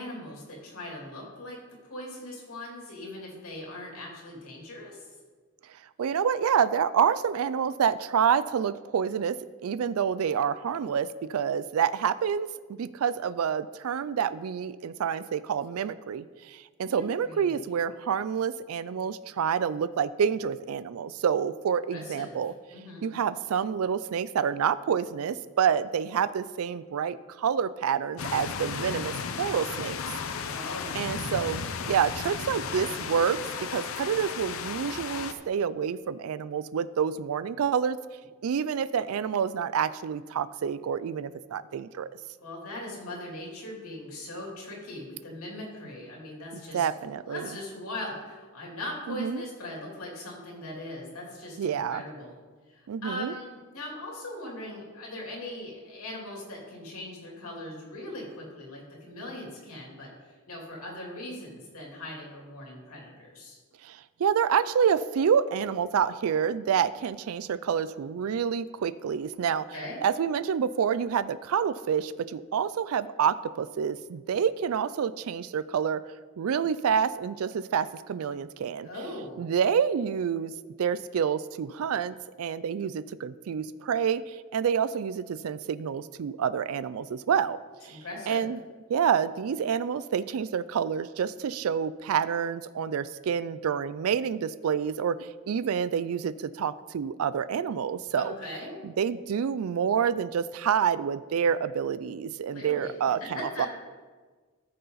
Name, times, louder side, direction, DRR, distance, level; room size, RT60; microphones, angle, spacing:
voice 1, 0.0-1.6 1.8-5.1 16.8-17.6 21.9-22.4 22.7-23.1 30.5-31.0 32.5-33.0 42.4-46.9 47.2-52.3 52.7-63.6 69.7-70.0 78.8-79.4 87.9-88.5 98.2-98.7 102.5-103.7, left 1 dB, 90° left, -2 dB, 3.1 m, -40 dB
voice 2, 6.0-9.4 9.6-22.5 23.0-30.0 30.9-31.6 31.9-33.4 33.7-38.0 38.4-42.1 46.7-47.5 49.1-49.4 51.6-52.0 52.9-53.3 63.8-69.7 70.0-76.0 76.4-78.9 79.4-80.5 80.8-87.6 87.8-88.0 88.3-88.6 88.9-98.3 98.8-103.2 103.6-103.7, right 7 dB, 80° right, 16 dB, 0.4 m, -28 dB
sound 1, 28.2-35.3, left 5 dB, 70° left, 0.6 m, -34 dB
14.0 x 6.7 x 4.0 m, 1.4 s
head